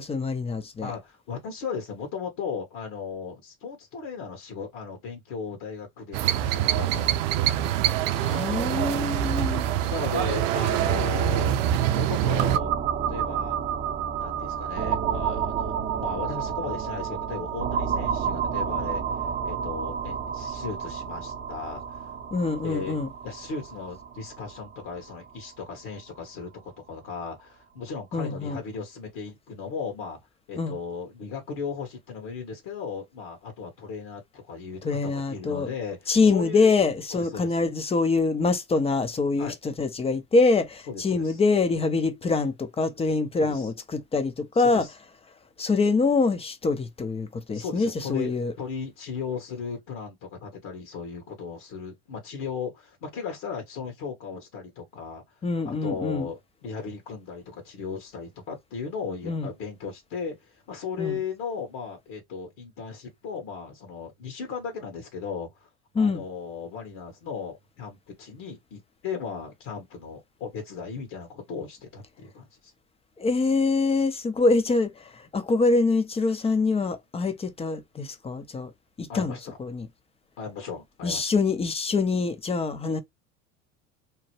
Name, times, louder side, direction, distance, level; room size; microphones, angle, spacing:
voice 1, 0.0-0.9 8.1-9.6 22.3-23.1 28.1-28.6 30.6-30.7 34.8-35.7 36.1-44.8 45.6-48.5 55.4-56.3 59.2-59.5 61.0-61.2 65.9-66.2 73.2-78.7 79.0-79.9 81.0-83.0, left 3 dB, 15° left, 0.5 m, -25 dB
voice 2, 0.8-7.1 9.9-11.5 11.8-12.7 13.1-13.6 14.2-22.1 22.6-23.0 23.2-30.2 30.5-36.7 37.1-37.6 39.4-39.6 40.9-41.4 43.4-43.7 44.5-44.9 47.5-55.2 55.6-65.7 66.0-72.7 79.1-79.6 80.4-81.3, left 5 dB, 60° left, 1.3 m, -36 dB
sound 1, 6.1-12.6, right 12 dB, 70° right, 0.5 m, -25 dB
sound 2, 12.4-25.9, right 8 dB, 25° right, 0.7 m, -30 dB
2.9 x 2.1 x 2.9 m
hypercardioid pair, 80°, 40 cm